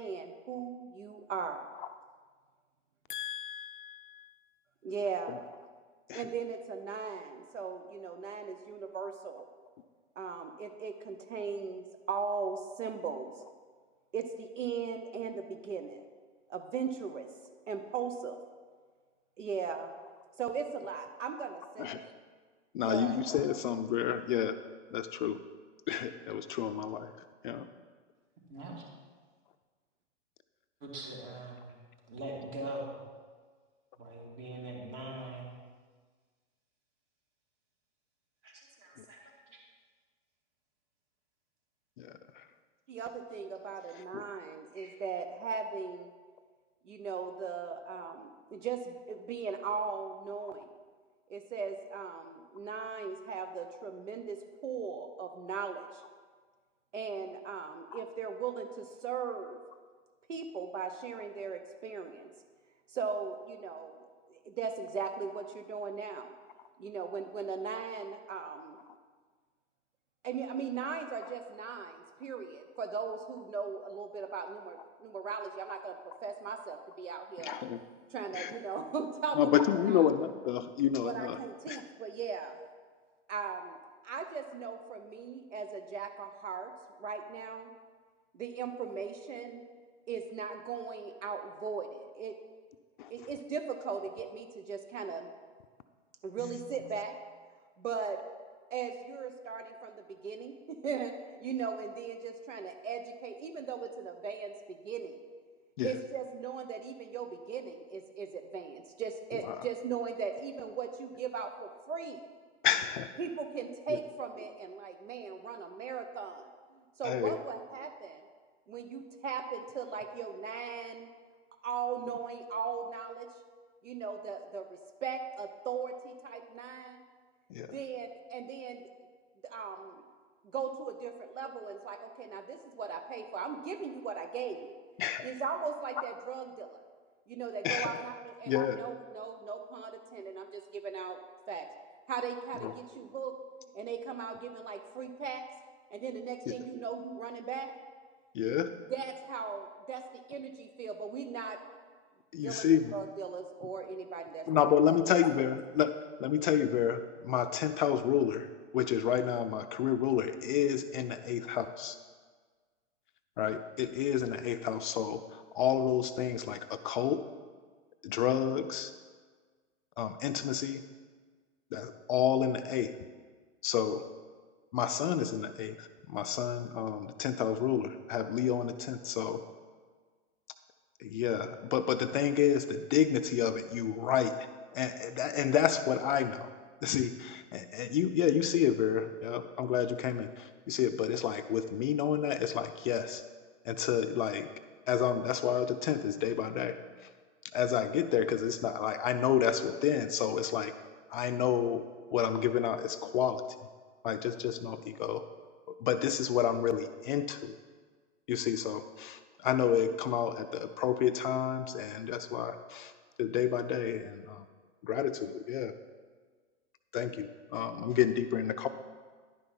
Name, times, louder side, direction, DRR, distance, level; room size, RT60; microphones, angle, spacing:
voice 1, 0.0-1.6 4.8-5.5 6.1-9.5 10.2-13.3 14.1-16.0 16.5-17.3 17.7-18.4 19.4-19.9 20.4-22.1 22.9-23.2 42.9-46.1 46.8-50.7 51.3-54.4 54.6-56.0 56.9-59.6 60.3-62.3 62.9-63.9 64.3-66.3 66.8-68.8 70.2-77.5 78.1-80.1 81.0-82.5 83.3-83.8 84.0-86.7 87.0-87.7 88.3-89.6 90.1-92.4 93.1-95.3 96.2-97.2 97.8-98.2 98.7-101.1 101.4-105.2 105.8-112.2 113.2-118.3 118.7-121.1 121.6-123.3 123.8-127.0 127.6-128.8 129.4-130.0 130.5-134.7 135.2-136.8 137.3-141.2 141.5-141.7 142.1-143.3 143.7-145.4 145.9-147.7 148.9-150.0 150.3-151.6 152.4-155.2, right 6 dB, 80° right, 7 dB, 0.9 m, -38 dB
voice 2, 3.1-4.3 5.3-5.4 6.1-6.3 21.8-22.0 22.7-24.6 24.9-25.4 25.9-27.1 27.4-27.7 39.0-39.1 42.0-42.5 44.0-44.2 57.9-58.0 77.4-77.8 78.3-78.5 79.3-81.4 81.7-81.8 93.0-93.1 96.4-96.6 105.8-105.9 109.4-109.6 112.6-113.1 113.9-114.0 117.0-117.4 127.5-127.7 135.0-135.3 137.6-137.9 138.5-138.8 142.6-142.7 146.5-146.6 148.3-148.7 152.3-152.9 154.5-155.9 156.2-162.0 163.4-167.2 168.0-168.9 170.0-170.8 171.7-172.9 173.6-174.0 174.7-179.4 181.0-184.5 184.7-186.5 186.8-193.2 193.6-194.5 194.9-196.7 197.0-197.1 197.5-200.7 201.1-201.8 202.1-203.4 204.0-205.2 205.8-207.5 208.3-212.9 213.2-214.5 214.8-215.7 216.9-218.7, left 10 dB, 45° left, 10 dB, 0.4 m, -30 dB
voice 3, 28.5-28.8 30.8-31.7 32.1-33.0 34.0-35.5 38.4-39.6 44.7-44.9, right 2 dB, 35° right, 0 dB, 2.4 m, -43 dB
10.5 x 5.7 x 5.4 m, 1.5 s
hypercardioid pair, 115°, 36 cm